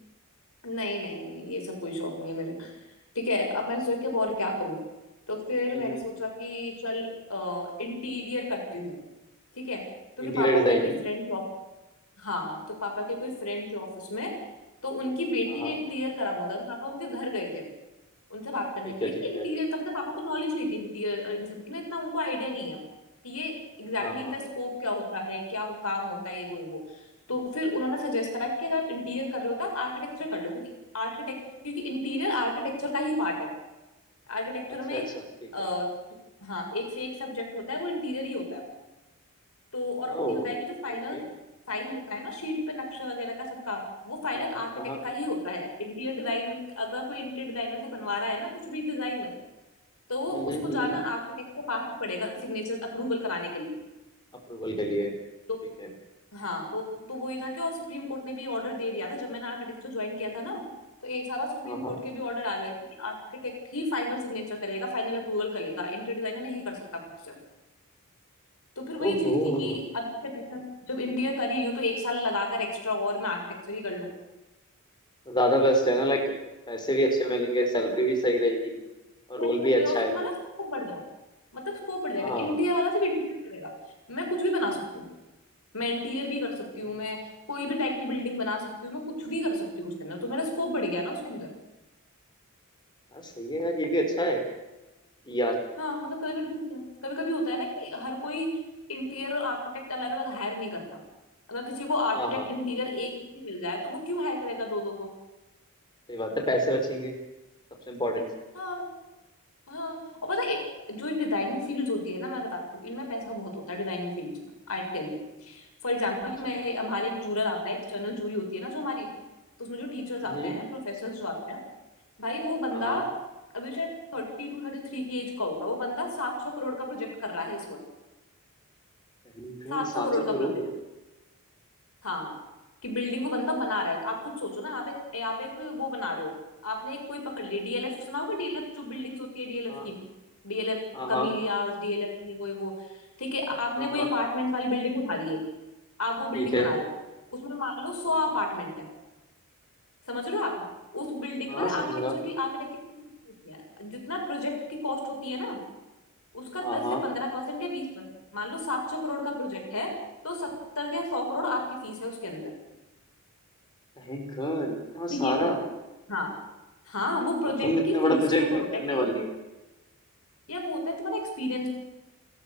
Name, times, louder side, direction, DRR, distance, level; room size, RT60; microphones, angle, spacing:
voice 1, 0.6-2.7 3.2-4.8 5.3-9.0 9.6-9.9 10.2-11.4 12.2-14.3 14.8-17.7 18.3-22.8 23.2-26.8 27.3-30.6 30.9-33.5 34.3-35.1 35.5-35.9 36.4-38.6 39.7-41.2 41.7-49.3 50.1-51.2 51.7-53.7 56.3-60.6 61.0-62.7 63.0-67.4 68.8-74.1 79.4-81.0 81.5-83.7 84.1-85.1 85.7-91.5 95.8-98.5 98.9-101.0 101.5-105.1 108.5-108.8 109.7-110.6 110.9-119.1 119.6-121.6 122.2-123.1 123.5-127.8 129.7-130.5 132.0-132.4 132.8-136.3 136.6-140.0 140.4-140.8 141.1-145.4 146.0-146.9 147.3-148.9 150.1-150.6 150.9-155.6 156.3-158.0 158.3-159.9 160.2-160.5 160.8-162.5 165.1-165.7 166.1-166.3 166.9-169.1 170.5-171.7, left 2 dB, 75° left, 2 dB, 7.2 m, -32 dB
voice 2, 10.2-10.9 15.6-15.7 19.0-19.4 24.0-24.3 34.9-35.0 40.1-40.5 41.1-41.2 44.8-45.0 50.3-50.9 54.5-55.1 55.8-55.9 61.7-62.0 69.0-69.7 75.3-76.2 76.7-78.7 79.3-80.2 82.2-82.5 93.1-94.4 95.3-95.6 102.1-102.4 106.1-107.1 107.9-108.3 120.3-120.6 122.8-123.0 129.4-130.7 139.7-139.9 140.9-141.3 143.9-144.1 146.3-146.7 151.5-152.1 156.6-157.0 164.0-165.6 167.6-168.4 168.7-169.3, equal, 20° left, 4 dB, 4.6 m, -27 dB
30.0 x 14.0 x 7.0 m, 1.0 s
head